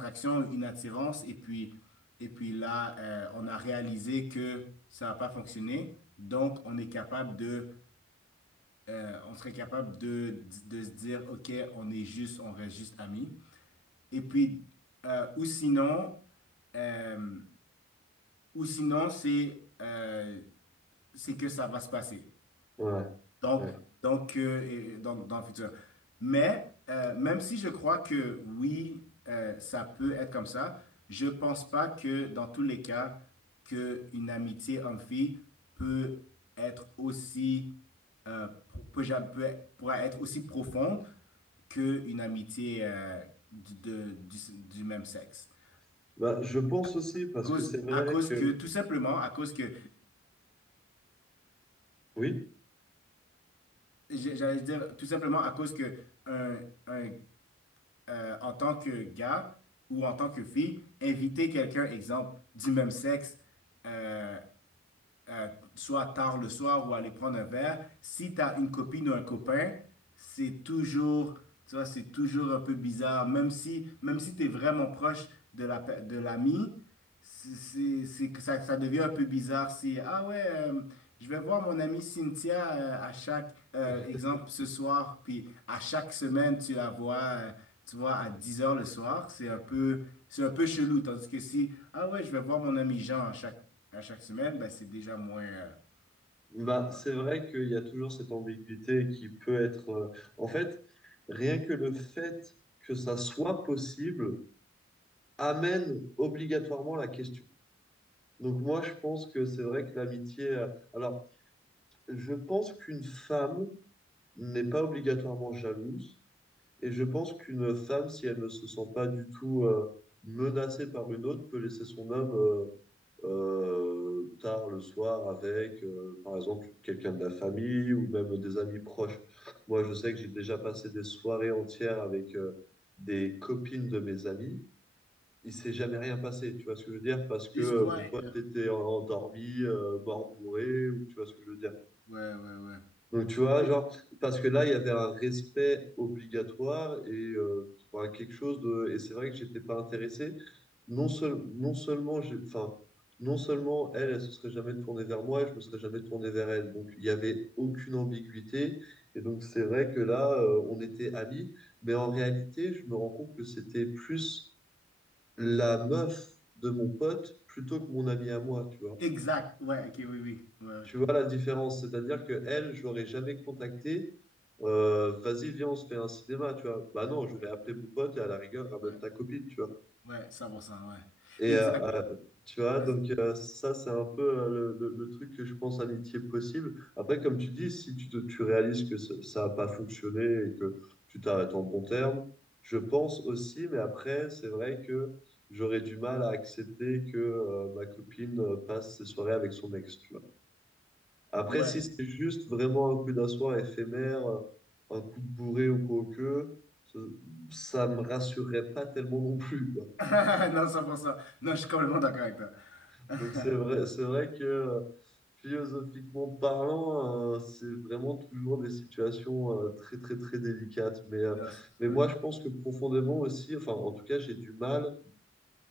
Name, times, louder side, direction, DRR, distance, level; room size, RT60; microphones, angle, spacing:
voice 1, 0.0-1.7 2.2-4.6 4.9-5.9 6.2-7.7 8.9-13.3 14.1-14.6 15.0-16.1 16.7-17.4 18.5-20.4 21.1-22.2 23.4-23.7 24.0-25.9 26.2-29.0 29.3-30.8 31.1-33.1 33.7-35.4 35.8-36.1 36.6-37.7 38.3-41.1 41.7-45.4 47.4-49.9 54.1-56.0 56.3-57.2 58.1-59.5 59.9-62.3 62.5-63.3 63.8-64.4 65.3-69.8 70.2-71.3 71.7-75.3 75.5-76.7 77.2-80.9 81.2-83.5 83.7-87.5 87.9-93.5 93.9-95.7 137.5-138.1 142.1-142.8 143.6-143.7 169.0-170.9 178.8-179.0 180.1-181.8 182.8-182.9 201.5-201.7 210.0-213.5 221.3-221.5 221.8-221.9, left 2 dB, 85° left, 6 dB, 2.5 m, -33 dB
voice 2, 22.8-23.1 23.6-23.7 46.2-48.4 52.2-52.4 83.9-84.0 96.5-100.8 101.0-102.4 102.8-104.4 105.4-107.3 108.4-111.2 112.1-113.7 114.4-116.1 116.8-119.9 120.2-122.7 123.2-132.6 133.0-134.6 135.4-141.7 143.1-143.9 144.2-147.6 147.9-150.5 150.9-152.7 153.2-164.4 165.4-166.3 166.6-169.0 170.8-174.1 174.6-179.7 181.4-182.1 182.5-190.7 191.1-192.2 192.6-195.1 195.5-197.9 198.2-200.2 201.3-204.4 204.9-206.5 206.9-209.9 213.0-214.9 215.4-225.1, equal, 5° left, 5 dB, 2.5 m, -33 dB
22.5 x 16.5 x 2.7 m, 0.35 s
head